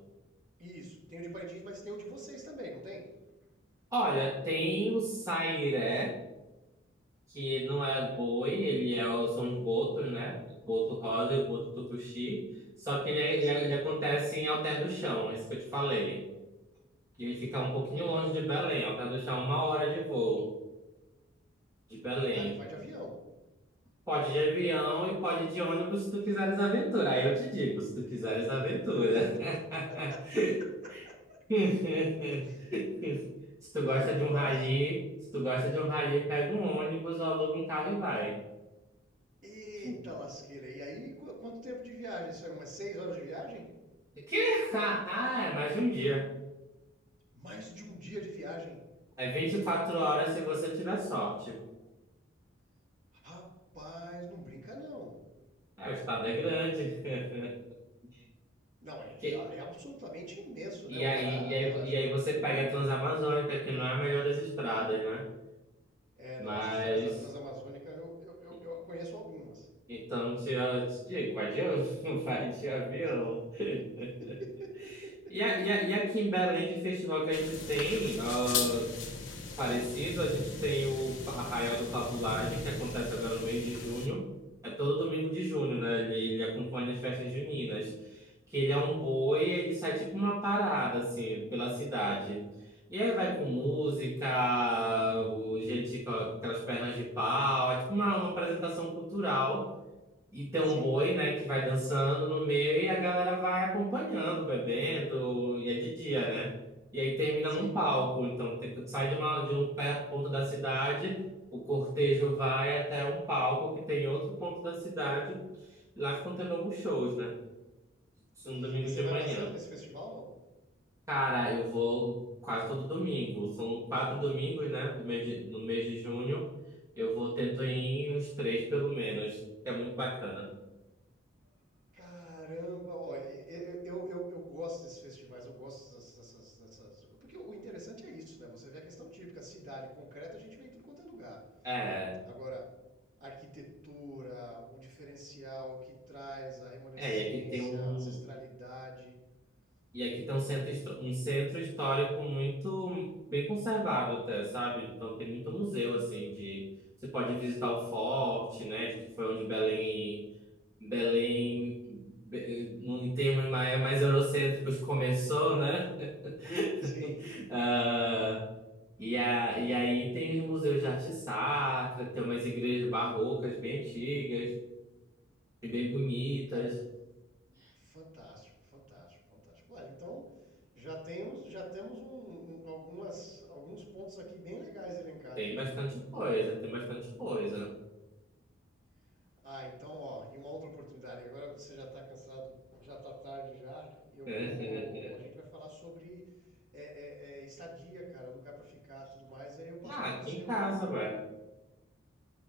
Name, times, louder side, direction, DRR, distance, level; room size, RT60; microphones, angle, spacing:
voice 1, 0.6-3.2 13.4-13.7 17.9-18.3 22.3-23.2 28.1-28.2 28.9-29.4 29.9-30.3 31.0-31.4 32.5-32.6 33.8-34.7 39.4-43.7 47.3-48.8 53.2-55.2 58.8-61.9 66.2-69.7 74.2-75.4 100.7-100.9 107.5-107.8 118.5-120.3 131.9-141.5 142.2-142.6 143.2-149.2 166.8-167.3 176.5-176.7 177.8-180.4 180.8-185.7 189.4-196.3 196.7-201.1, equal, 40° right, -4 dB, 2.0 m, -44 dB
voice 2, 3.9-6.2 7.3-10.4 10.7-12.4 12.8-16.2 17.2-20.5 21.9-22.5 24.1-30.6 30.9-31.0 31.5-33.2 33.7-35.0 35.3-38.4 39.8-40.0 44.3-46.3 49.2-51.6 55.8-57.6 58.1-58.2 59.2-59.4 60.9-65.3 66.4-67.1 69.9-74.3 75.3-78.9 79.6-84.2 84.6-88.2 88.5-92.4 92.9-99.7 100.3-106.5 106.9-111.2 111.5-115.4 116.0-117.3 118.4-119.5 121.1-126.5 127.0-129.4 129.6-130.5 141.6-142.2 147.0-148.2 149.9-156.7 157.0-160.2 160.8-168.5 169.0-174.6 175.6-176.8 177.6-177.7 185.4-187.7 194.3-195.1 199.8-201.2, right 1 dB, 15° right, -8 dB, 1.4 m, -32 dB
Stereo Rain + Thunder + Hail Storm (Indoor Recording), 77.3-84.1, left 4 dB, 70° left, 1.2 m, -39 dB
11.0 x 6.2 x 2.5 m, 1.0 s
head